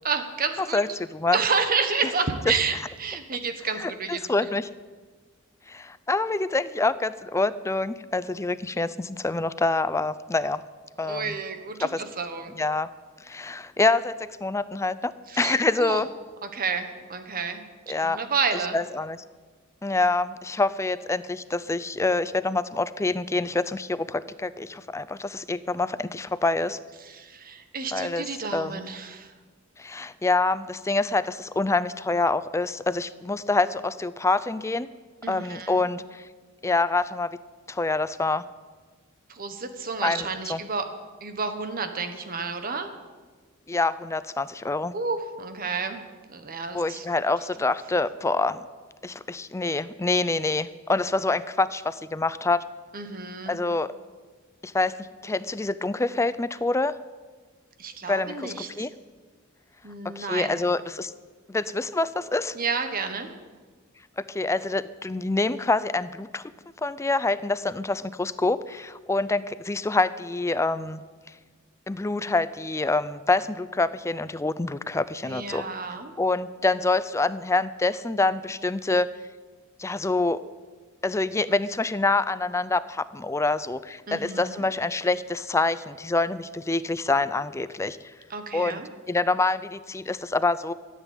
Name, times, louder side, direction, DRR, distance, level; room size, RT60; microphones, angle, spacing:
voice 1, 0.0-0.8 1.3-4.5 11.0-12.6 15.3-16.0 16.4-17.6 18.0-18.8 27.0-29.3 35.2-35.8 39.3-40.8 41.2-42.9 44.9-46.0 46.3-47.1 52.9-53.6 57.8-58.9 59.8-60.6 62.5-63.3 75.3-76.1 84.1-84.6 88.3-88.9, right 5 dB, 45° right, 8 dB, 1.3 m, -30 dB
voice 2, 0.6-1.4 3.8-4.7 5.7-10.6 11.0-11.3 11.8-12.0 12.6-12.9 13.2-16.1 17.9-18.2 18.7-19.2 19.8-26.8 27.9-28.3 28.5-28.8 29.8-34.9 35.3-36.3 36.6-37.4 37.7-38.4 40.0-40.6 43.7-44.9 46.7-48.6 49.0-52.6 53.5-53.9 54.6-56.9 58.1-58.9 60.0-61.1 61.5-62.6 64.2-66.5 66.8-71.0 71.9-75.7 76.2-79.1 79.8-80.4 81.0-88.0 88.5-88.8 89.1-90.7, left 3 dB, 15° left, 15 dB, 0.4 m, -26 dB
13.5 x 8.2 x 8.9 m, 1.4 s
head